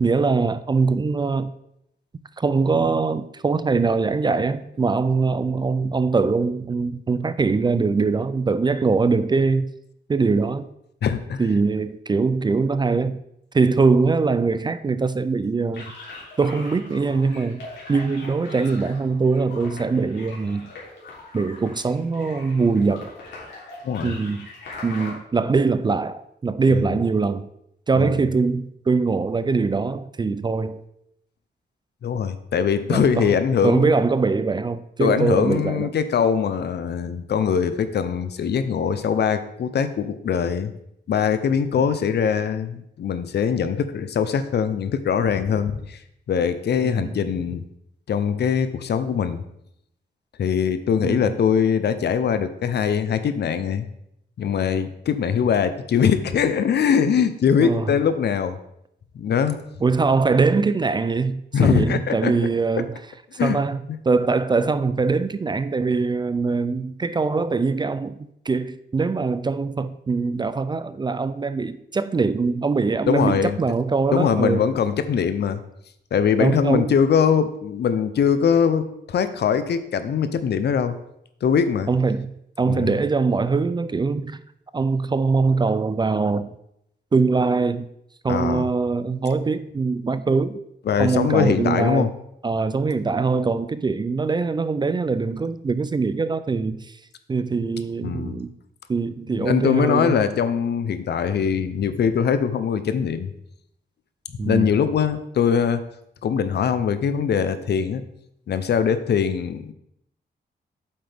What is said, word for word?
Nghĩa là ông cũng ờ, không có không có thầy nào giảng dạy á, mà ông ông ông ông tự ông, ông, ông phát hiện ra được điều đó, ông tự giác ngộ được cái cái điều đó. Thì kiểu kiểu nó hay á. Thì thường á là người khác người ta sẽ bị ờ, tôi không biết nữa nha, nhưng mà như đối với trải nghiệm bản thân tôi là tôi sẽ bị ờ, bị cuộc sống nó vùi dập. Đúng rồi. Ừ, ừ, lặp đi lặp lại, lặp đi lặp lại nhiều lần, cho đến khi tôi tôi ngộ ra cái điều đó thì thôi. Đúng rồi, tại vì tôi thì ảnh Tôi không biết hưởng ông có bị vậy không, tôi chứ ảnh tôi không hưởng bị vậy đó. cái câu mà con người phải cần sự giác ngộ sau ba cú tác của cuộc đời, ba cái biến cố xảy ra mình sẽ nhận thức sâu sắc hơn, nhận thức rõ ràng hơn về cái hành trình trong cái cuộc sống của mình. Thì tôi nghĩ là tôi đã trải qua được cái hai hai kiếp nạn này, nhưng mà kiếp nạn thứ ba chưa biết chưa biết tới Ờ. lúc nào đó. Ủa sao ông phải đếm kiếp nạn vậy? Sao vậy? Tại vì ờ, sao ta? Tại, tại tại sao mình phải đếm kiếp nạn? Tại vì ờ, cái câu đó tự nhiên cái ông kiểu, nếu mà trong Phật đạo Phật á, là ông đang bị chấp niệm, ông bị ông Đúng đang bị rồi, chấp vào cái câu đó đúng đó. rồi, mình Ừ. vẫn còn chấp niệm mà, tại vì bản Ông thân mình ông chưa có mình chưa có thoát khỏi cái cảnh mà chấp niệm đó đâu, tôi biết mà. ông phải ông phải để cho mọi thứ nó kiểu ông không mong cầu vào tương lai, không À, ờ, hối tiếc quá khứ, và không mong sống với cầu hiện tương tại đúng lai. không? Ờ, sống với hiện tại thôi, còn cái chuyện nó đến hay nó không đến là đừng có đừng có suy nghĩ cái đó thì thì thì Ừ. thì, thì Nên ok tôi mới nói hơn. là trong hiện tại thì nhiều khi tôi thấy tôi không có chánh niệm, Ừ. nên nhiều lúc á tôi ờ, cũng định hỏi ông về cái vấn đề thiền á, làm sao để thiền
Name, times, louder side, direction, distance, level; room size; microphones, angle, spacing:
voice 1, 0.0-1.5 2.4-9.7 10.1-10.7 11.4-13.2 13.5-15.9 16.4-20.7 21.3-23.1 24.0-24.5 24.8-27.5 27.9-30.8 32.9-33.3 33.6-35.9 41.8-41.9 46.8-47.1 51.0-51.4 57.6-58.0 59.8-63.0 63.4-63.8 64.1-74.7 76.4-76.9 81.9-82.3 82.6-84.4 84.7-86.5 87.1-87.9 88.2-90.6 91.0-92.1 92.4-97.0 97.3-98.5 98.9-100.3 104.4-104.7, right 4 dB, 25° right, 0.3 m, -22 dB
voice 2, 11.0-11.4 23.8-24.1 26.7-27.0 28.0-28.3 32.0-33.9 35.0-40.7 41.1-46.0 46.3-47.6 48.1-49.4 50.4-53.9 54.4-58.6 59.1-59.6 61.5-62.3 63.4-63.6 73.1-73.6 74.1-75.6 76.1-81.0 81.4-81.9 82.6-83.0 88.3-88.7 90.9-92.1 98.0-98.4 99.3-103.3 104.4-105.9 106.2-108.0 108.5-109.7, left 7 dB, 70° left, 0.7 m, -22 dB
sound 1, 15.7-25.1, left 3 dB, 90° left, 3.3 m, -41 dB
8.8 x 7.6 x 3.5 m
wide cardioid pair, 130°, 18 cm